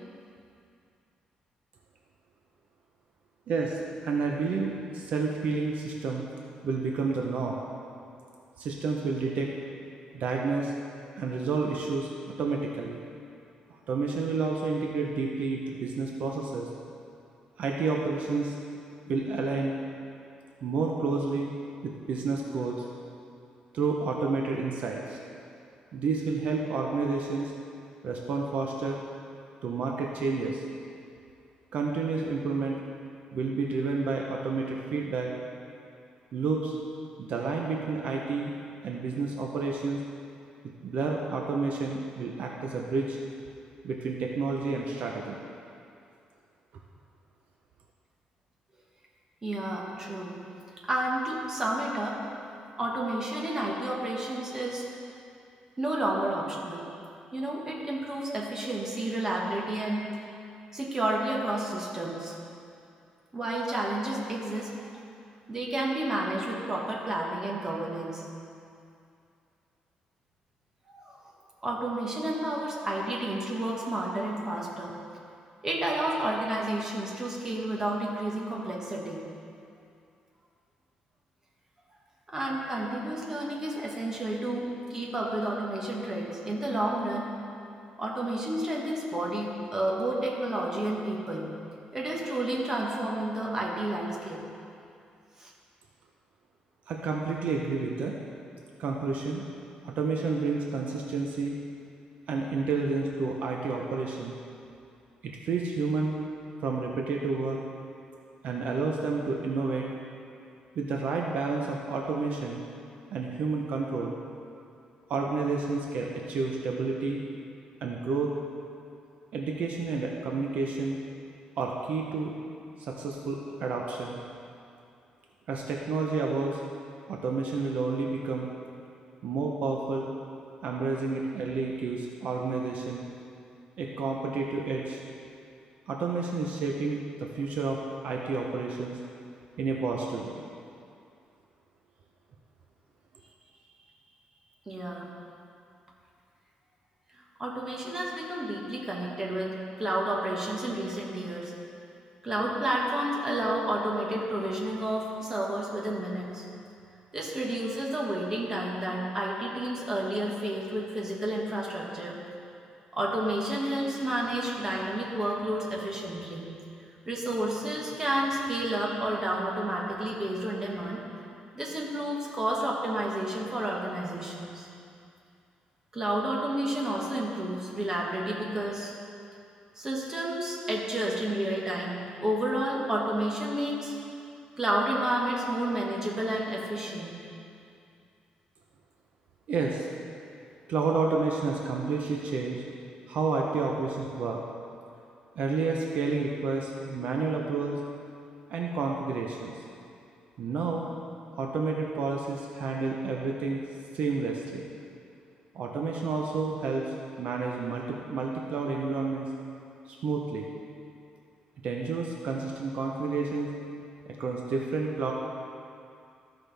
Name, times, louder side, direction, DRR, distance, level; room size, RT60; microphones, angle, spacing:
voice 1, 3.5-6.2 6.6-7.7 8.6-9.5 10.1-10.7 11.2-13.0 13.9-16.7 17.6-18.5 19.1-19.8 20.6-21.5 21.8-22.8 23.7-25.2 25.9-27.5 28.0-29.0 29.6-30.6 31.7-32.8 33.3-35.3 36.3-36.8 37.2-38.5 38.8-40.0 40.8-43.2 43.8-45.4 96.9-98.1 98.8-99.4 99.8-101.6 102.3-104.4 105.2-106.2 106.6-107.6 108.4-109.9 110.8-112.6 113.1-114.1 115.1-117.2 117.8-118.3 119.3-121.0 121.6-122.4 122.9-124.2 125.5-126.6 127.1-128.5 129.2-130.1 130.6-133.0 133.8-135.0 135.9-139.0 139.6-140.4 189.5-189.9 190.7-192.6 193.1-194.4 195.4-197.8 198.5-199.5 200.4-200.9 201.4-203.6 203.9-204.6 205.5-209.3 209.9-210.5 211.6-213.5 214.1-215.1, right 4 dB, 65° right, 0 dB, 0.8 m, -30 dB
voice 2, 49.4-50.4 50.8-52.2 52.8-54.8 55.8-56.9 57.3-60.1 60.7-62.4 63.3-64.9 65.5-68.2 70.9-71.2 71.6-74.9 75.6-79.2 82.3-87.3 88.0-91.5 91.9-94.4 95.4-95.5 144.7-145.1 147.1-151.5 152.2-156.4 157.1-162.2 162.9-166.5 167.1-171.0 171.6-174.7 175.9-178.9 179.7-183.9 184.6-187.2, right 1 dB, 20° right, -3 dB, 1.5 m, -31 dB
14.5 x 5.9 x 3.4 m, 2.5 s
cardioid pair, 135°, 3 cm